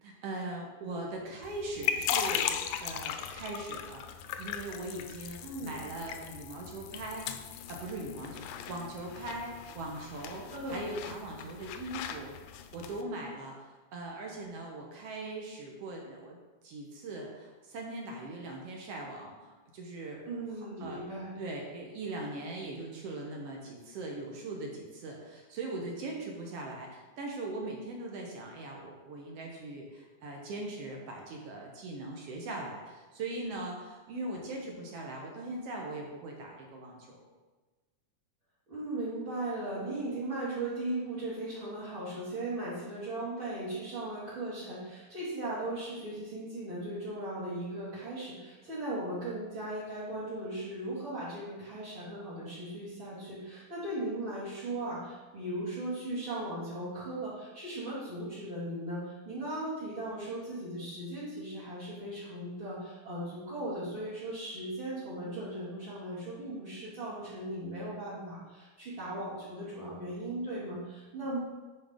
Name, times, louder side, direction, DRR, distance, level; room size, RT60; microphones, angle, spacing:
voice 1, 0.0-12.3 12.7-16.4 16.6-20.2 20.6-21.0 21.4-37.2, right 2 dB, 65° right, 0 dB, 1.7 m, -40 dB
sound 1, 1.4-13.0, left 9 dB, 80° left, 1.9 m, -38 dB
voice 2, 5.4-5.8 10.5-10.8 20.3-21.3 38.7-71.4, right 1 dB, 40° right, -10 dB, 2.7 m, -37 dB
8.9 x 4.8 x 3.6 m, 1.3 s
omnidirectional pair, 3.6 m